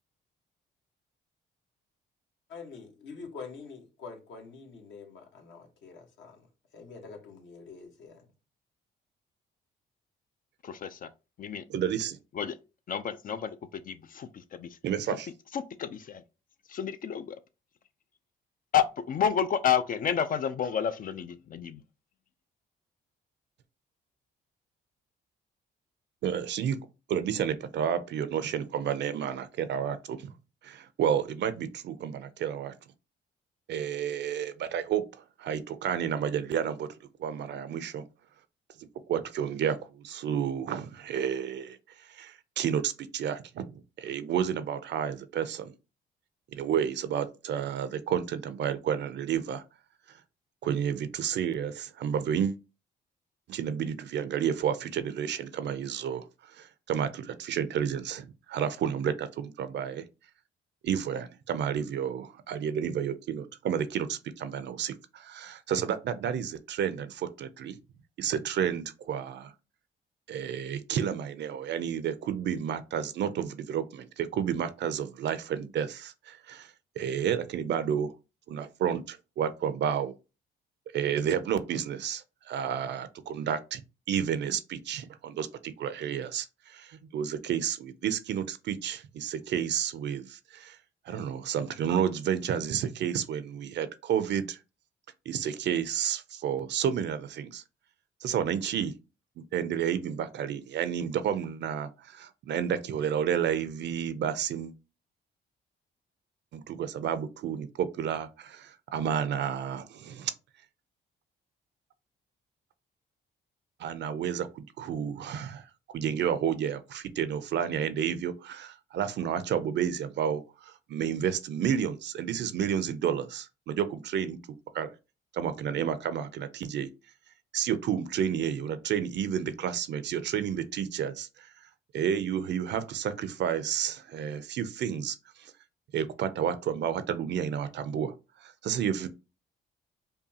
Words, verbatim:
Kwani hivi kwa nini kwa kwa nini Neema anawakera sana? Eh, mimi nataka tumnieleze yani. Profesa, mimi Udadisi. ngoja naomba naomba nikupe jibu fupi kabisa. Nimefresh. Fupi, fupi kabisa yani. Subiri kidogo hapa. Ah, Mbongo alikuwa ah okay, nenda kwanza Mbongo alafu ndo nije najibu. Uh, sijui Udadisi anaipata wapi hiyo notion kwamba Neema anakera watu. Well, it might be true kwamba anakera watu. Eh, but I hope haitokani na majadiliano ambayo tulikuwa mara ya mwisho tulipokuwa tukiongea kuhusu eh, keynote speech yake. Eh, it wasn't about her as a person. In a way, it's about uh, the content ambayo alikuwa anadeliver kwenye vitu serious ambavyo nchi inabidi tuviangalie for our future generation, kama hizo kama artificial intelligence. Halafu unamleta tu mtu ambaye hivyo yani kama alivyo aliyedeliver hiyo keynote, kama the keynote speaker ambaye anahusika. Sasa that, that, that is a trend, unfortunately. It's a trend kwa eh, kila maeneo. Yani there could be matters not of development, there could be matters of life and death. Eh, lakini bado tuna front watu ambao eh, they have no business uh, to conduct even a speech on those particular areas. It was a case with this keynote speech. It's a case with, I don't know, some technology ventures. It's a case when we had COVID. It's a case for so many other things. Sasa wananchi mtaendelea hivi mpaka lini? Yani mtakuwa mna mnaenda kiholela holela hivi basi mtu kwa sababu tu ni popular ama ana anaweza ku, kujengewa hoja ya kufiti eneo fulani aende hivyo, alafu mnawacha wabobezi ambao mmeinvest millions, and this is millions in dollars. Unajua kumtrain mtu mpaka kama akina Neema, kama akina T J, sio tu mtrain yeye, una train even the classmates, you're training the teachers. Eh, you you have to sacrifice a uh, few things eh, kupata watu ambao hata dunia inawatambua. Sasa you've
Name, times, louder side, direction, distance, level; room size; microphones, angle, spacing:
voice 1, 2.5-6.5 6.7-8.3, left 5 dB, 65° left, 1.2 m, -46 dB
voice 2, 11.7-12.2 14.8-15.3 26.2-26.8 27.1-30.3 30.6-32.7 33.7-36.9 37.2-38.1 39.1-45.7 46.5-49.6 50.1-50.2 50.6-52.6 53.5-60.0 60.8-67.8 68.2-69.5 70.3-78.1 78.5-80.1 80.9-83.8 84.1-90.8 91.1-94.6 95.3-97.6 98.2-98.9 99.5-104.7 106.5-110.3 113.8-124.4 124.7-124.9 125.3-126.9 127.5-131.7 131.9-135.5 135.9-139.1, right 8 dB, 60° right, 0.5 m, -31 dB
voice 3, 12.9-13.5 13.9-14.3 14.6-14.7 15.5-16.2 16.7-17.4 18.7-21.8, left 8 dB, 45° left, 0.4 m, -29 dB
5.3 x 2.3 x 2.8 m
cardioid pair, 90°, 20 cm